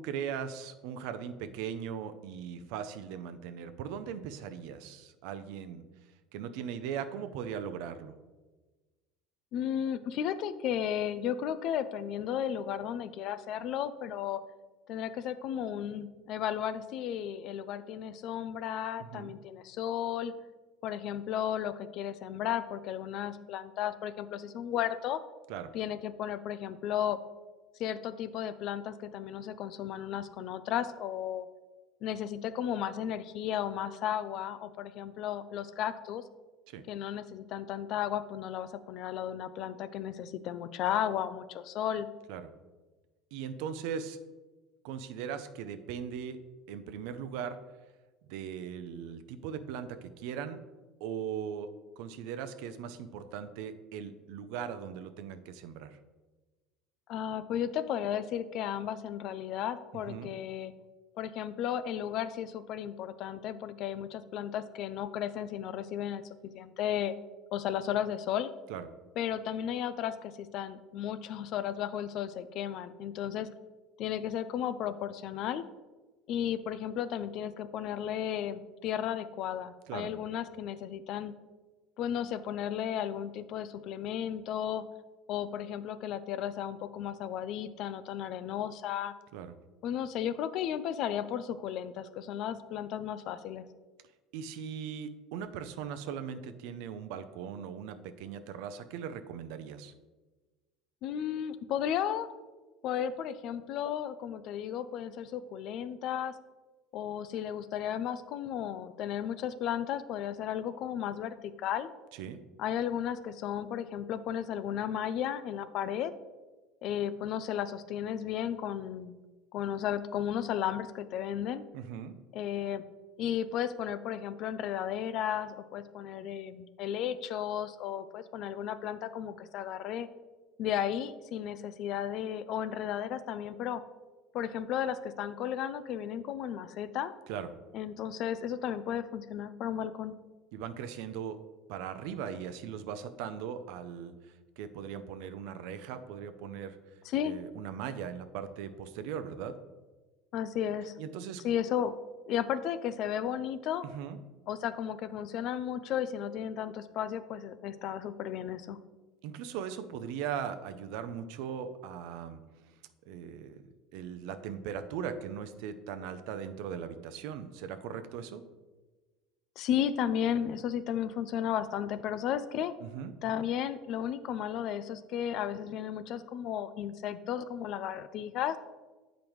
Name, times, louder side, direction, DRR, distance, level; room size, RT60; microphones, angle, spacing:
voice 1, 0.0-5.8 6.3-8.2 19.0-19.3 25.5-25.7 36.7-36.8 42.3-42.5 43.3-44.2 44.8-46.4 46.7-47.6 48.3-50.6 51.0-56.0 60.1-60.3 68.7-68.9 79.9-80.1 89.3-89.6 94.3-99.9 112.1-112.4 121.7-122.2 137.3-137.5 140.5-141.4 141.7-144.2 144.6-146.8 147.2-149.6 151.0-151.4 153.9-154.2 159.2-162.4 163.1-163.6 163.9-168.4 172.8-173.1, right 8 dB, 70° right, 10 dB, 0.5 m, -39 dB
voice 2, 9.5-14.4 14.9-20.3 20.8-25.2 25.7-27.2 27.8-31.5 32.0-36.2 36.9-42.1 57.1-60.7 61.2-67.1 67.5-68.5 69.2-73.5 74.0-75.7 76.3-81.3 82.0-84.8 85.3-89.1 89.8-93.6 101.0-102.3 102.8-106.3 106.9-111.9 112.6-116.1 116.8-119.2 119.5-121.6 122.3-122.8 123.2-130.1 130.6-133.8 134.3-137.1 137.7-140.2 147.1-147.3 150.3-151.0 151.4-151.9 152.3-153.9 154.5-158.8 169.6-172.7 173.2-178.6, left 10 dB, 45° left, 14 dB, 0.3 m, -34 dB
8.7 x 5.1 x 3.1 m, 1.2 s
cardioid pair, 165°, 0 cm